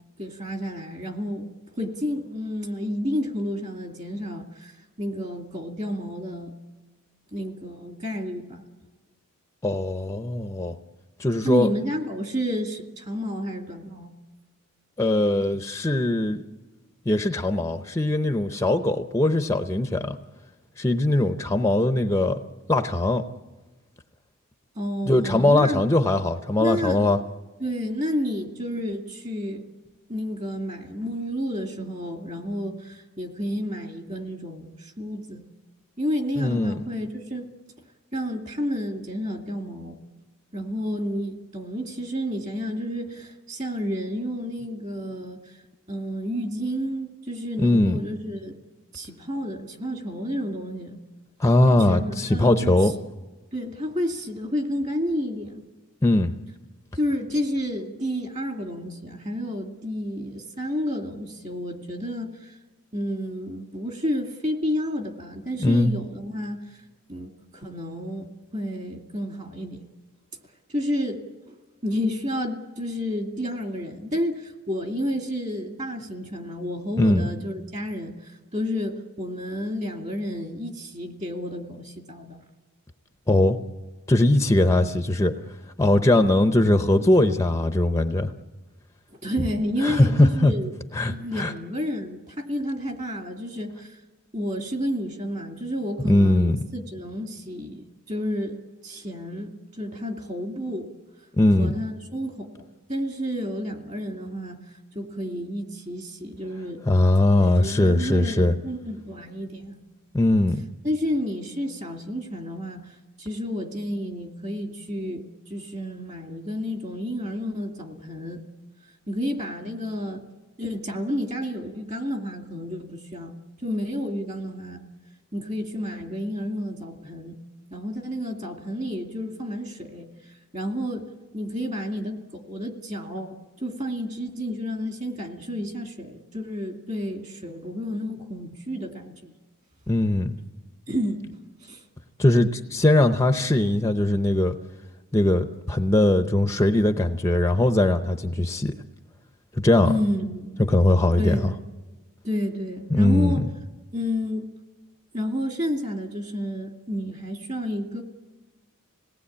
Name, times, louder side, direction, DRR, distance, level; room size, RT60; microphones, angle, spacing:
voice 1, 0.2-1.5 1.7-4.7 5.0-6.5 7.3-8.6 11.4-14.1 24.8-25.8 26.6-27.1 27.6-29.6 30.1-35.5 36.0-37.5 38.1-40.0 40.5-45.4 45.9-48.6 48.9-51.0 51.8-52.9 53.5-55.6 56.9-62.6 62.9-66.8 67.1-69.8 70.7-71.2 71.5-71.6 71.8-82.4 89.2-90.7 91.1-94.0 94.3-100.9 101.6-104.6 104.9-106.8 107.6-109.8 110.8-118.4 119.1-120.2 120.6-123.3 123.6-124.8 125.3-127.4 127.7-130.1 130.5-139.3 140.9-141.2 141.6-141.8 149.8-150.6 151.2-151.6 152.2-153.4 153.9-154.5 155.1-158.0, equal, 35° right, 4 dB, 2.4 m, -30 dB
voice 2, 9.6-10.7 11.2-11.7 15.0-16.4 17.1-20.2 20.8-22.4 22.7-23.2 25.1-27.2 36.4-36.8 47.6-48.0 51.4-52.9 56.0-56.3 65.6-65.9 77.0-77.3 83.3-83.6 84.1-85.3 85.8-88.3 89.8-90.5 90.9-91.5 96.0-96.6 101.4-101.7 106.9-108.5 110.1-110.6 139.9-140.3 142.2-144.6 145.1-148.7 149.5-149.9 150.7-151.4 152.9-153.5, left 1 dB, 15° left, 7 dB, 0.6 m, -20 dB
26.5 x 18.5 x 8.6 m, 1.3 s
head